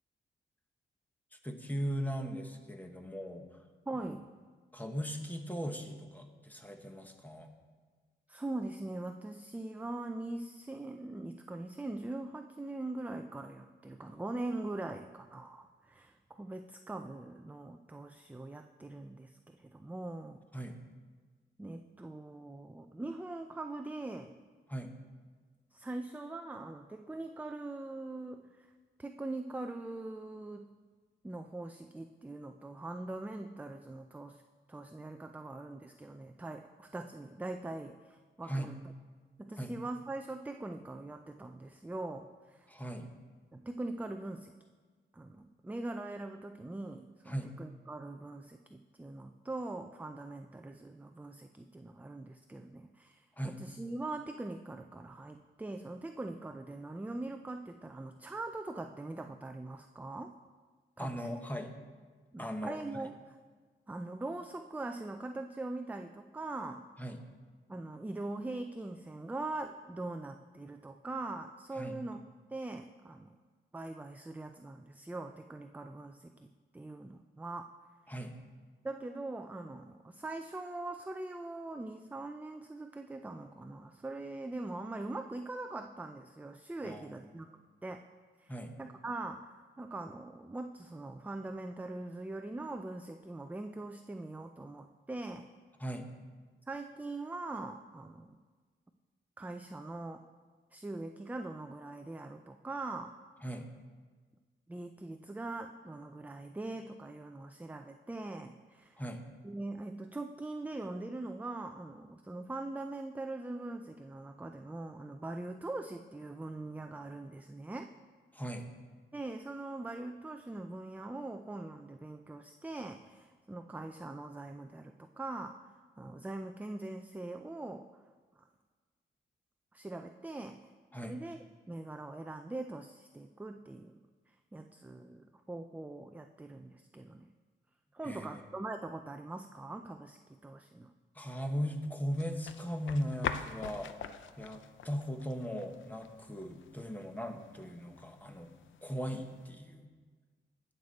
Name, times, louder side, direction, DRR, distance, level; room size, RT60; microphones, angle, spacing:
voice 1, 1.4-3.4 4.0-4.1 4.7-7.5 20.5-20.8 24.7-24.9 38.4-38.7 39.6-39.8 42.7-43.1 47.3-47.5 53.4-53.6 61.0-61.7 62.4-63.1 67.0-67.2 71.7-72.0 78.1-78.4 86.8-87.3 88.5-88.7 95.8-96.1 103.4-103.7 109.0-109.2 118.3-118.7 130.9-131.2 138.0-138.4 141.1-144.0 144.4-148.5 148.8-149.9, equal, 10° left, 4 dB, 1.2 m, -38 dB
voice 2, 3.9-4.3 8.3-20.4 21.6-24.4 25.7-28.7 29.0-30.7 31.2-34.4 34.7-38.7 39.4-42.7 43.5-44.5 45.1-60.3 61.0-61.3 62.3-63.4 63.9-66.9 67.7-72.2 72.5-73.4 73.7-77.7 78.8-87.5 87.8-88.0 88.4-88.5 88.8-95.5 96.7-98.4 99.4-100.2 100.7-103.1 104.7-109.0 109.4-117.9 119.1-125.7 126.0-127.9 129.7-130.6 131.0-131.4 131.7-134.0 134.5-137.3 137.9-140.9, right 2 dB, 10° right, 6 dB, 0.4 m, -42 dB
sound 1, 142.1-149.5, left 8 dB, 75° left, 0.6 m, -45 dB
17.0 x 6.7 x 4.2 m, 1.4 s
cardioid pair, 105°, 20 cm